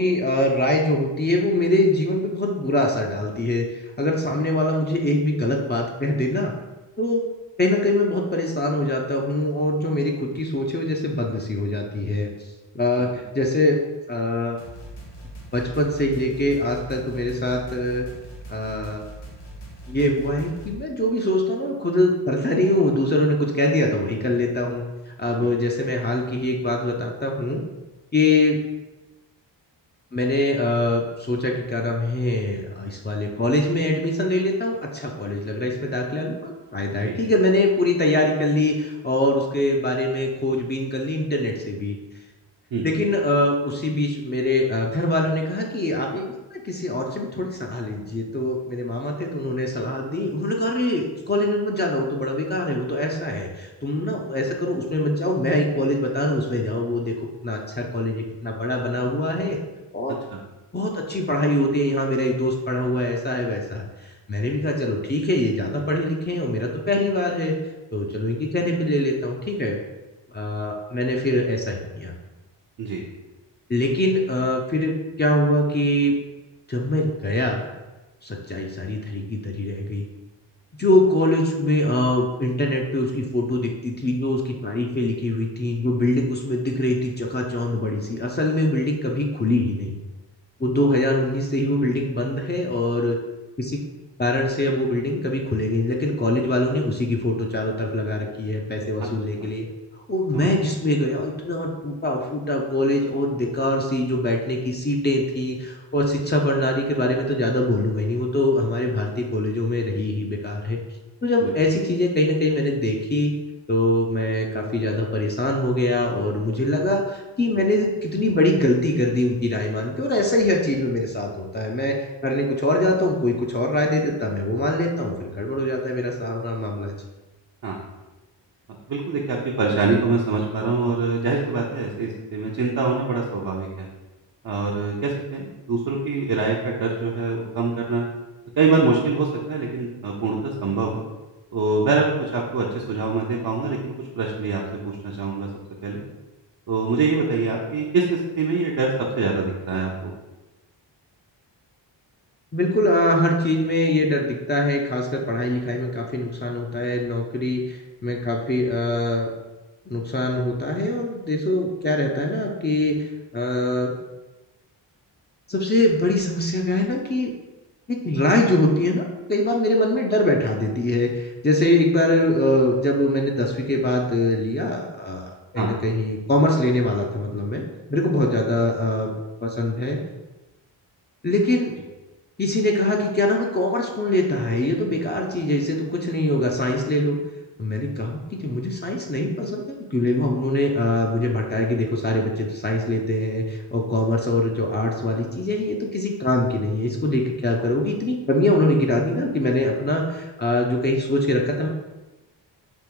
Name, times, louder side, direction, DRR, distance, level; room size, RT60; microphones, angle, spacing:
voice 1, 0.0-3.6 4.0-6.5 7.0-7.2 7.6-12.3 12.7-13.1 13.3-13.8 14.1-14.6 15.5-18.1 18.5-19.0 19.9-24.8 25.2-27.6 28.1-28.6 30.1-42.0 42.8-59.6 59.9-60.2 60.7-63.9 64.3-67.5 67.9-69.8 70.3-72.1 73.7-76.1 76.7-77.7 78.2-80.1 80.8-90.0 90.6-93.2 93.6-93.8 94.2-99.7 100.1-110.8 111.2-113.3 113.7-126.9 152.5-159.3 159.9-163.9 165.5-167.3 167.9-169.0 169.3-177.6 177.9-179.1 179.4-180.0 181.2-181.7 182.4-187.2 187.6-201.7, left 1 dB, 25° left, 0 dB, 0.5 m, -23 dB
sound 1, 14.6-20.8, right 1 dB, 65° left, 1.4 m, -40 dB
voice 2, 128.9-133.9 134.4-138.0 138.6-141.0 141.5-145.5 145.8-146.0 146.7-148.9 149.2-150.1 175.6-175.8, right 4 dB, 50° right, -2 dB, 0.6 m, -24 dB
3.6 x 2.9 x 4.6 m, 1.1 s
wide cardioid pair, 110°, 45 cm